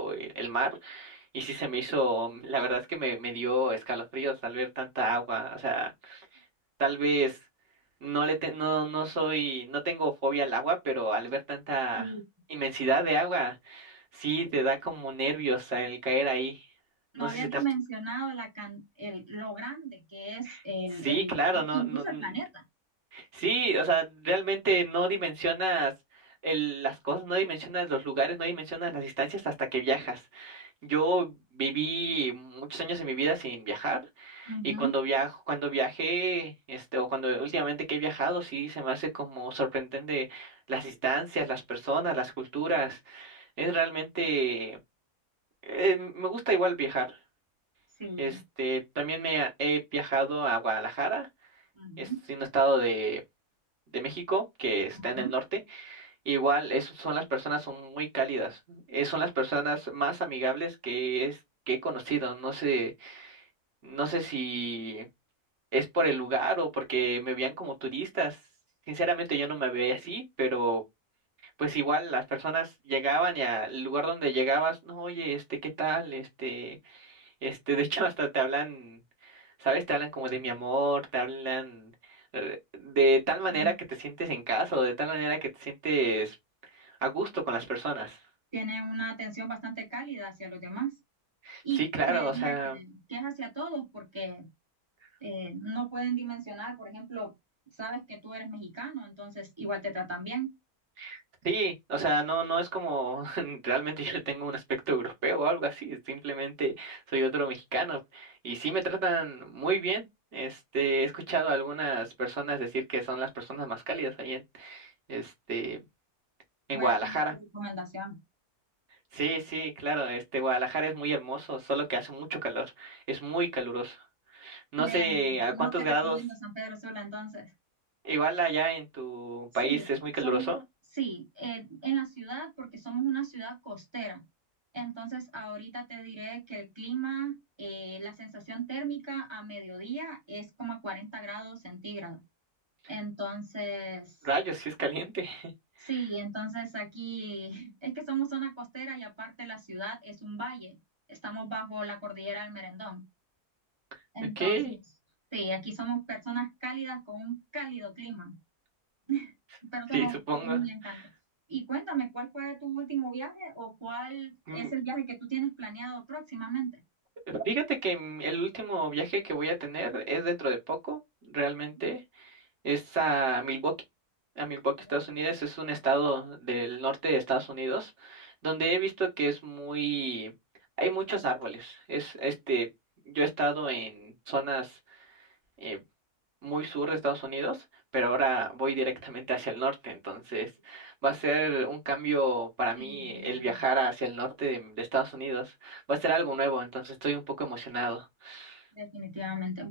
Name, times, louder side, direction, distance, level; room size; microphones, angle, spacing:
voice 1, 0.0-6.3 6.8-7.4 8.0-12.0 12.5-16.6 17.2-17.5 20.5-20.6 21.0-22.2 23.1-34.5 34.8-44.8 45.7-47.2 48.2-51.3 52.0-53.2 53.9-55.4 55.7-61.4 61.7-63.4 63.8-65.1 65.7-68.4 68.9-70.8 71.6-75.4 75.8-81.9 82.3-83.7 84.2-86.4 86.8-88.2 91.4-92.8 101.0-110.0 110.3-115.8 116.7-117.3 119.1-124.0 124.3-126.2 128.0-130.6 142.8-142.9 144.2-145.5 145.8-145.9 154.4-154.7 159.9-160.7 164.5-164.7 167.3-171.0 171.3-173.7 174.4-180.3 180.8-182.7 183.1-184.8 185.6-185.8 186.4-187.6 187.9-198.6, right 3 dB, 55° right, 1.4 m, -30 dB
voice 2, 17.1-22.6 34.5-34.9 48.0-48.4 51.7-52.2 54.9-55.3 83.5-83.7 88.5-90.9 91.6-94.5 95.2-97.3 97.8-100.5 116.7-118.2 124.8-127.5 129.6-130.0 130.2-130.5 130.9-134.2 134.7-142.2 142.9-144.1 145.9-150.8 151.1-153.0 154.1-154.8 155.3-158.3 159.1-159.3 159.7-161.0 161.5-166.7 178.4-178.5 192.8-193.6 198.7-199.7, right 4 dB, 20° right, 1.1 m, -36 dB
3.8 x 2.6 x 2.2 m
omnidirectional pair, 1.6 m